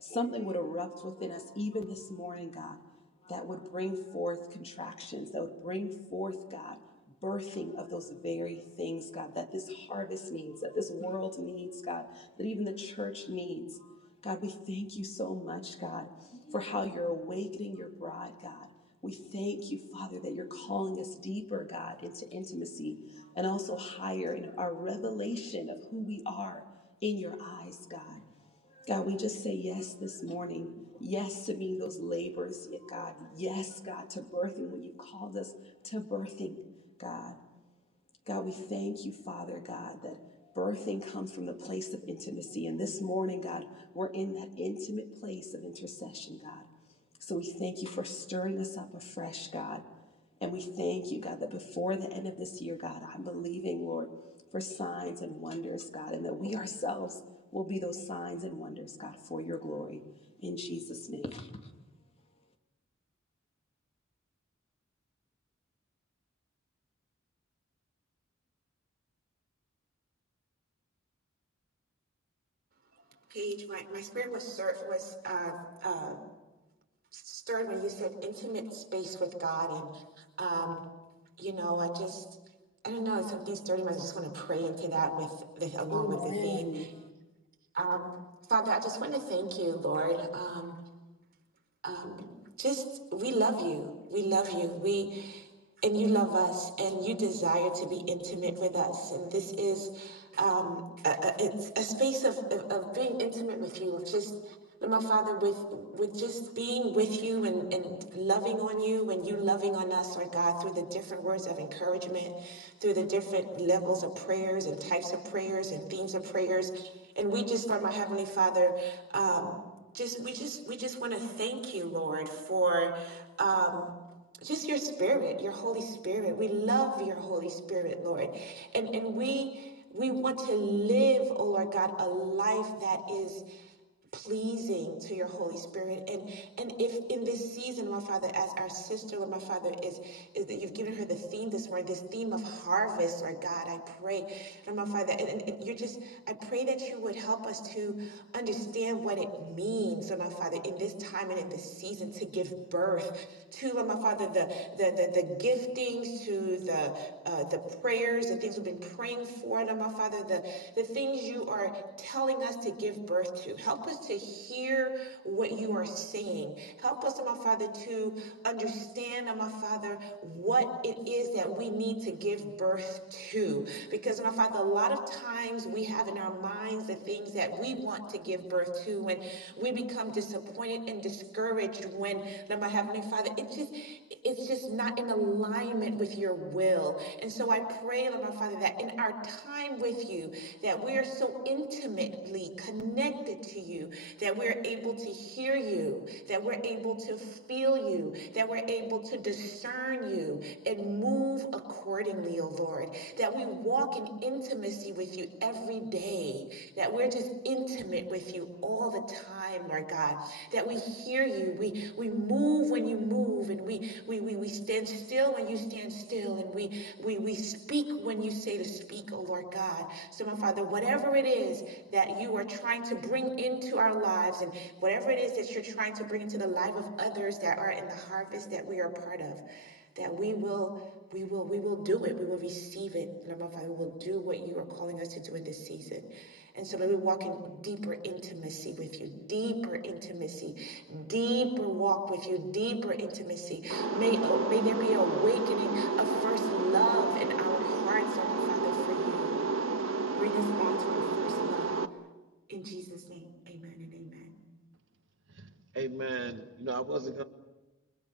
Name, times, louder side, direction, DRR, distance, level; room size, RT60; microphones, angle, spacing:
voice 1, 0.0-2.8 3.2-6.8 7.1-13.9 14.2-18.7 19.0-26.6 27.0-28.2 28.7-35.5 35.8-36.6 37.0-37.4 38.3-40.2 40.5-46.6 47.2-49.8 50.4-54.1 54.5-57.2 57.5-60.0 60.4-61.5 85.9-87.1, left 1 dB, 30° left, 4 dB, 3.0 m, -37 dB
voice 2, 73.3-75.6 75.8-76.2 77.1-80.8 81.4-82.2 82.8-86.2 86.4-86.7 87.7-88.1 88.5-90.8 91.8-92.8 93.1-95.5 95.8-104.6 104.8-119.6 119.9-123.9 124.4-133.7 134.1-184.0 184.2-230.7 231.1-249.4 250.1-251.7 252.5-254.4, right 2 dB, 50° right, 4 dB, 4.6 m, -32 dB
sound 1, 243.7-251.9, right 4 dB, 85° right, 1.6 m, -31 dB
voice 3, 255.4-257.2, right 2 dB, 65° right, 9 dB, 1.5 m, -35 dB
29.5 x 25.5 x 7.0 m, 1.1 s
head